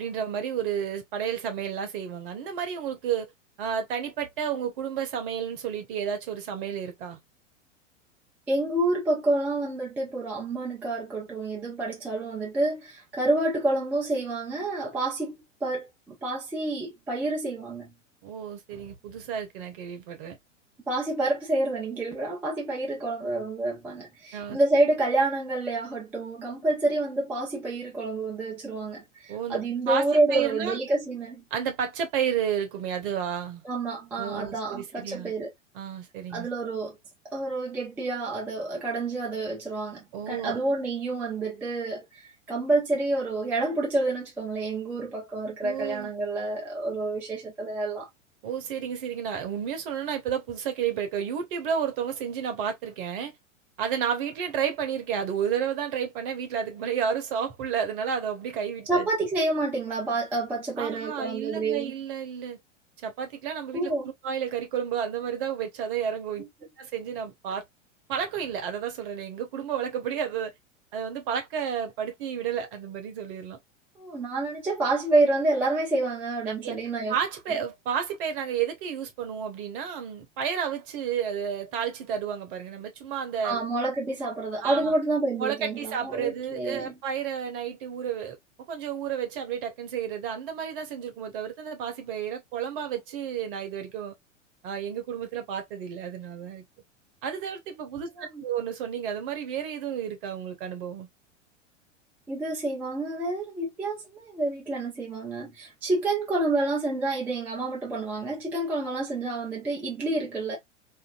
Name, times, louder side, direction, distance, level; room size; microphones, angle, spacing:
voice 1, 0.0-3.3 3.6-7.2 18.2-20.4 24.3-24.6 29.3-29.6 29.9-30.1 30.3-30.8 31.5-33.6 34.2-35.3 35.7-36.5 40.1-40.6 45.6-46.1 48.4-53.3 53.8-59.1 60.8-62.6 63.0-63.9 64.2-66.4 66.8-67.6 68.1-70.5 70.9-73.6 76.6-76.8 77.1-83.6 84.6-84.9 85.4-88.4 88.7-94.1 94.6-96.6 97.2-101.1, right 8 dB, 45° right, 0.9 m, -31 dB
voice 2, 8.5-15.3 15.6-17.9 20.9-31.4 33.6-35.5 36.3-37.0 37.3-48.1 58.9-61.9 63.7-64.1 66.4-66.5 74.0-77.2 83.4-87.0 98.2-98.4 102.3-110.6, right 2 dB, 5° right, 0.4 m, -28 dB
2.6 x 2.6 x 2.4 m
figure-of-eight pair, 95°, 37 cm